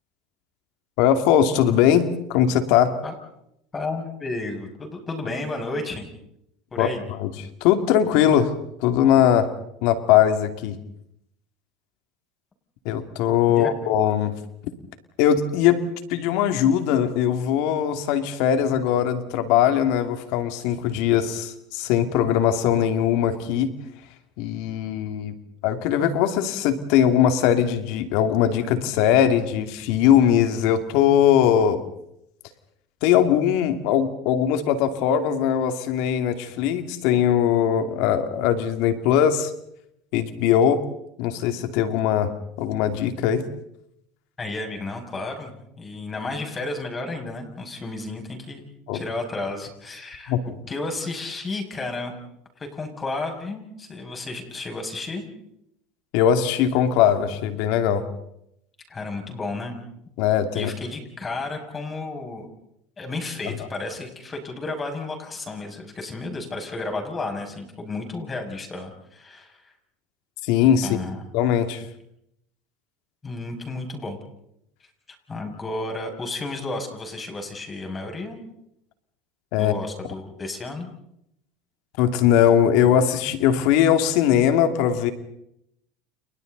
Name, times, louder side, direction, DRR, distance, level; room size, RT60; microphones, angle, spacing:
voice 1, 1.0-2.9 6.8-6.9 7.2-7.3 7.6-8.5 8.8-9.5 9.8-10.8 12.8-14.3 15.2-15.8 16.1-23.7 24.4-25.3 25.6-31.8 33.0-39.5 40.1-40.8 41.2-42.3 42.6-43.4 48.9-49.0 50.3-50.4 56.1-58.0 60.2-60.7 70.4-71.0 71.3-71.9 79.5-79.7 82.0-85.1, left 9 dB, 65° left, 8 dB, 2.5 m, -20 dB
voice 2, 3.7-6.1 6.7-7.0 13.5-13.7 44.4-48.7 48.9-50.3 50.7-52.1 52.6-55.3 58.9-59.8 60.5-62.5 63.0-69.7 70.8-71.2 73.2-74.2 75.1-78.4 79.6-80.9, left 2 dB, 25° left, 3 dB, 6.3 m, -32 dB
30.0 x 29.5 x 4.0 m, 0.76 s
supercardioid pair, 105°, 0 cm